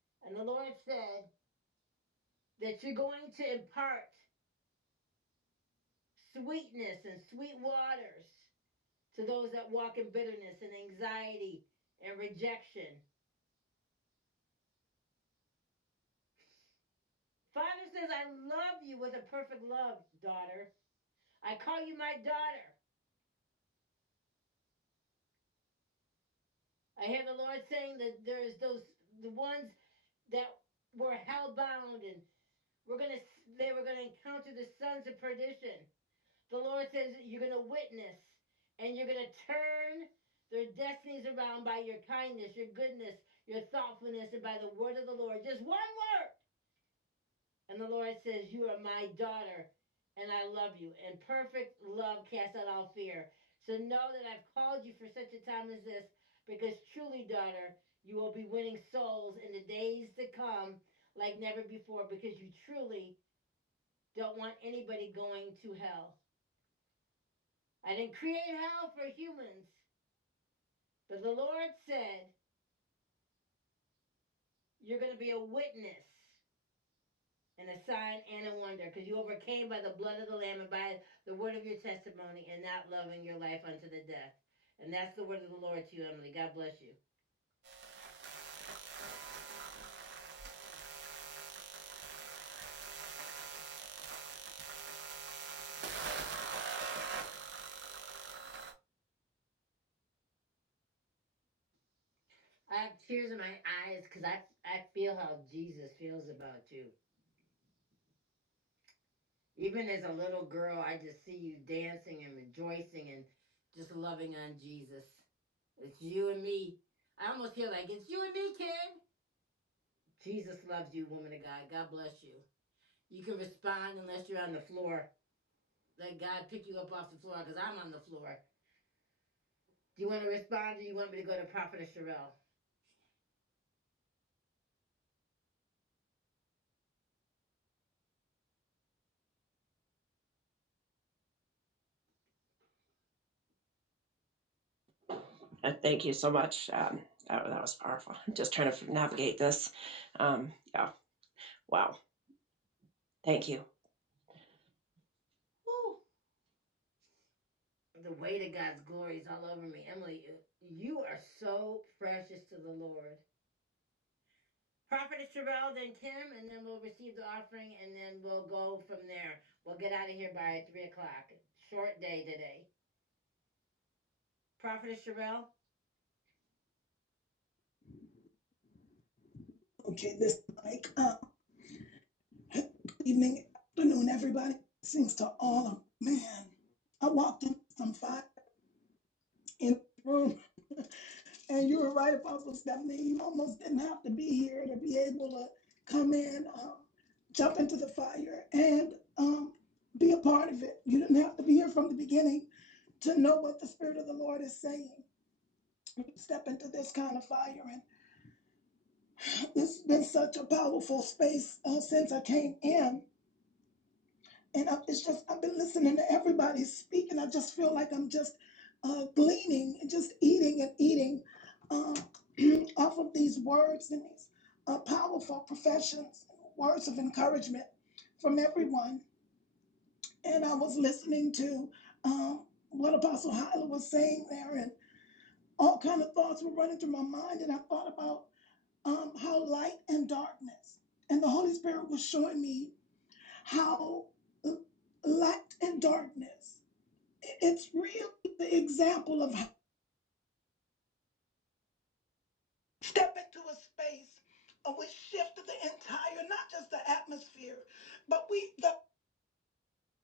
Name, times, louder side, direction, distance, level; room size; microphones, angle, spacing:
voice 1, 0.2-1.3 2.6-4.0 6.3-8.3 9.1-11.6 12.0-13.0 17.5-20.7 21.4-22.7 27.0-28.8 29.1-29.7 30.3-30.5 30.9-32.2 32.9-35.8 36.5-38.1 38.8-40.1 40.5-43.1 43.5-46.3 47.7-49.6 50.2-53.2 53.6-56.0 56.5-57.7 58.0-60.8 61.1-63.1 64.1-66.1 67.8-69.6 71.1-72.3 74.8-76.0 77.6-84.3 84.8-86.9 88.0-88.1 102.7-106.9 109.6-113.2 113.7-115.0 115.8-116.7 117.2-119.0 120.2-122.4 123.1-125.0 126.0-128.4 130.0-132.3 155.7-155.9 157.9-163.2 164.9-169.4 169.6-172.6 174.6-175.4, right 1 dB, 60° right, 0.9 m, -40 dB
sound 1, 87.6-98.7, right 5 dB, 85° right, 0.6 m, -44 dB
voice 2, 145.6-147.0 147.3-150.9 151.4-152.0 153.2-153.6, right 3 dB, 30° right, 0.4 m, -34 dB
voice 3, 179.8-180.3 180.6-181.1 181.6-181.8 182.5-182.7 183.0-183.4 183.8-184.5 184.8-186.5 187.0-188.2 189.6-189.8 190.0-190.5 190.8-195.5 195.9-196.8 197.3-199.5 199.9-202.7 203.0-205.0 206.2-207.8 209.2-213.0 214.2-222.1 222.4-224.2 224.7-226.1 226.4-227.6 228.2-229.0 230.2-232.4 232.7-234.7 235.6-238.2 238.8-240.6 241.1-242.7 243.2-244.0 244.4-244.6 245.0-246.4 247.2-248.1 248.4-249.5 252.8-254.1 254.6-258.7, left 2 dB, 40° left, 0.4 m, -32 dB
4.2 x 2.3 x 2.3 m
head